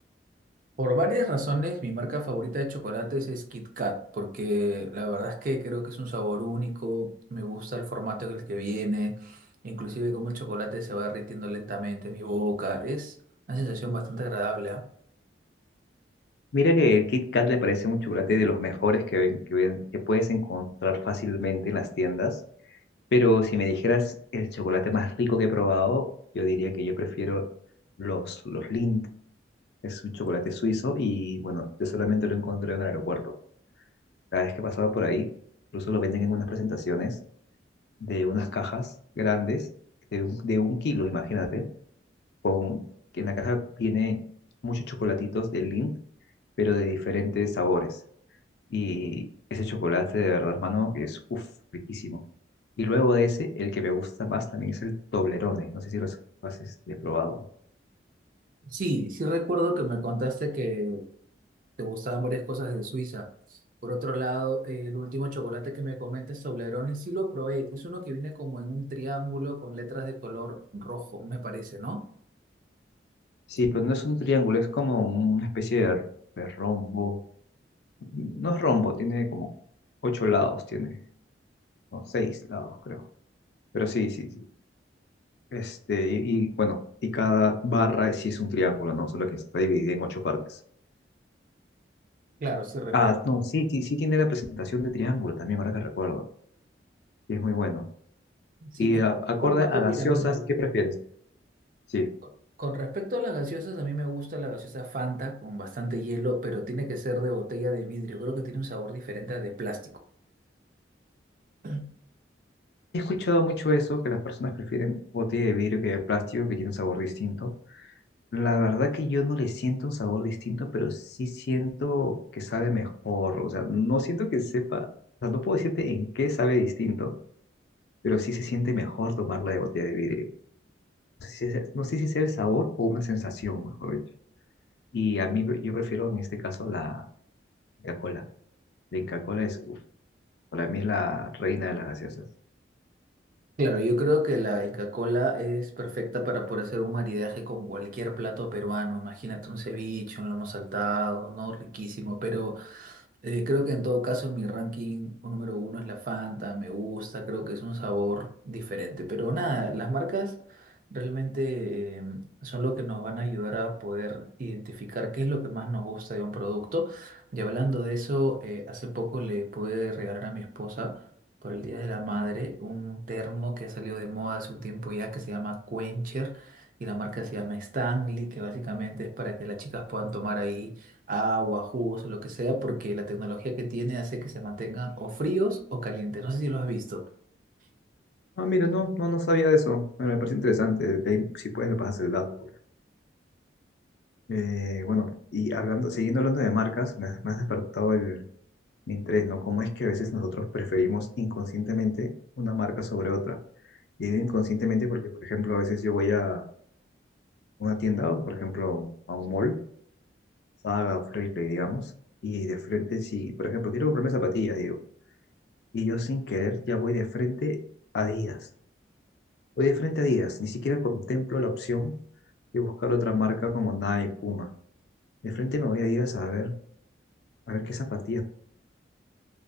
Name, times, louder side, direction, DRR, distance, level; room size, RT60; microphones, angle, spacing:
voice 1, 0.8-13.1 13.5-14.8 58.6-61.1 61.8-63.2 63.5-72.0 92.4-93.1 98.6-99.0 99.4-100.4 102.6-109.8 111.6-111.9 143.6-171.0 171.4-187.0, right 1 dB, 50° right, 4 dB, 0.5 m, -31 dB
voice 2, 16.5-22.4 23.1-26.0 26.3-27.4 28.0-29.1 29.8-33.3 34.3-35.3 35.7-37.2 38.0-39.7 40.1-41.6 42.4-42.8 43.1-44.3 44.6-45.9 46.6-48.0 48.7-51.4 51.7-52.2 52.8-56.2 56.4-57.4 73.5-76.0 76.4-77.2 78.0-79.5 80.0-81.0 81.9-83.0 83.7-84.4 85.5-90.6 92.9-96.2 97.3-97.9 98.8-100.9 101.9-102.1 112.9-117.9 118.3-124.9 125.2-127.1 128.0-130.3 131.2-134.0 134.9-137.1 137.8-138.2 138.9-139.8 140.5-142.2 188.4-192.5 194.3-198.2 198.9-203.4 204.0-206.4 207.6-209.6 210.6-211.8 212.2-214.8 215.7-217.6 217.9-218.4 219.6-221.9 222.5-224.5 225.2-226.5 227.5-228.2, left 3 dB, 60° left, 6 dB, 0.4 m, -27 dB
2.5 x 2.5 x 2.3 m, 0.62 s
head